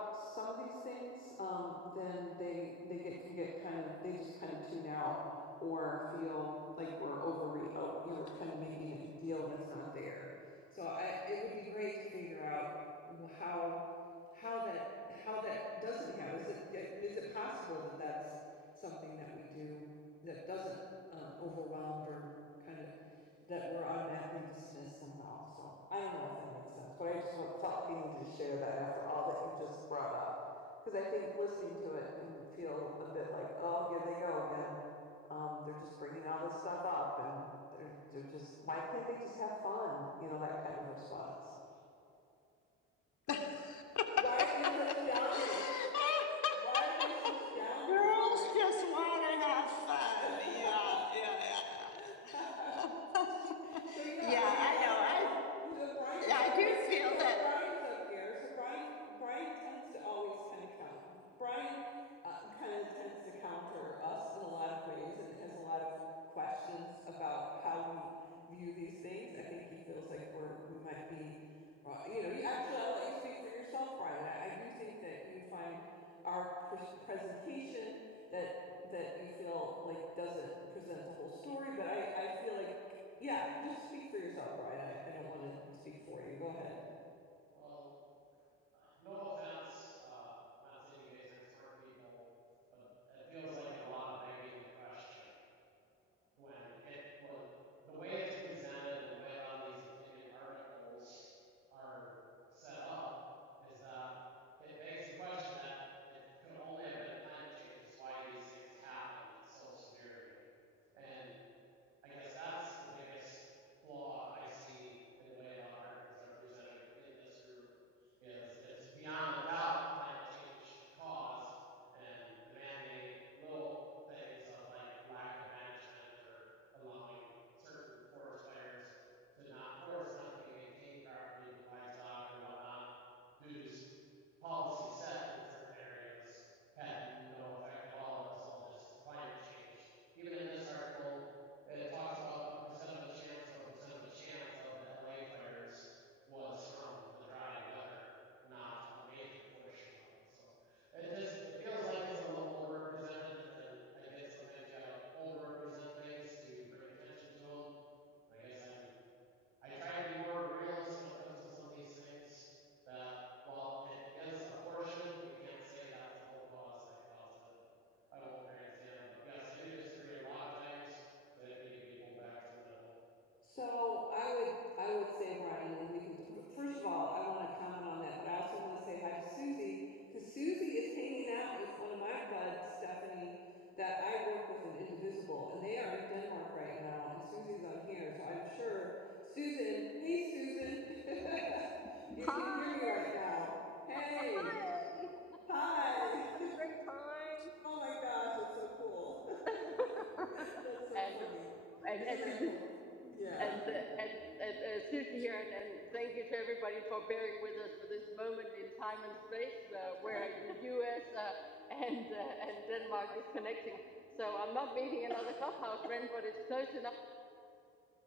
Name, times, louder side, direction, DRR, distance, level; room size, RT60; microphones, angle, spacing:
voice 1, 0.0-5.3 5.6-12.7 13.1-13.8 14.3-14.8 15.1-18.3 18.8-19.9 20.2-20.8 21.1-22.3 22.6-22.9 23.5-34.8 35.3-41.5 44.2-45.8 46.6-48.5 50.2-51.0 51.9-52.8 53.7-55.4 55.6-56.7 57.1-66.0 66.3-68.1 68.4-71.3 71.8-75.8 76.2-78.5 78.8-82.7 83.2-85.6 85.8-86.8 173.4-183.3 183.8-188.9 189.2-191.6 191.9-193.5 193.8-194.6 195.5-196.5 197.6-199.6 200.3-201.5 202.0-202.6 203.1-203.5, left 2 dB, 25° left, -1 dB, 4.5 m, -42 dB
voice 2, 43.3-44.1 45.3-52.4 52.7-55.3 56.2-57.4, left 6 dB, 55° left, 4 dB, 3.2 m, -35 dB
voice 3, 87.5-87.9 88.7-90.3 90.6-92.2 92.7-92.8 93.1-95.2 96.4-97.4 97.8-101.2 101.7-102.1 102.5-103.1 103.6-104.1 104.6-105.7 106.0-110.4 110.9-111.3 112.0-113.4 113.8-114.9 115.2-117.6 118.2-121.4 121.9-123.7 124.1-126.4 126.7-127.3 127.6-128.9 129.3-132.8 133.4-133.8 134.4-136.4 136.7-139.9 140.1-141.1 141.6-145.8 146.3-148.0 148.4-157.6 158.3-158.9 159.6-162.4 162.9-163.1 163.4-167.5 168.1-171.0 171.4-172.9, right 1 dB, 85° right, -8 dB, 6.6 m, -48 dB
voice 4, 192.1-193.1 194.3-195.4 195.9-196.2 196.6-197.5 199.5-200.6 200.9-202.5 203.0-213.8 214.1-216.9, equal, 5° left, 3 dB, 2.1 m, -42 dB
25.0 x 21.0 x 6.1 m, 2.7 s
hypercardioid pair, 55°, 35 cm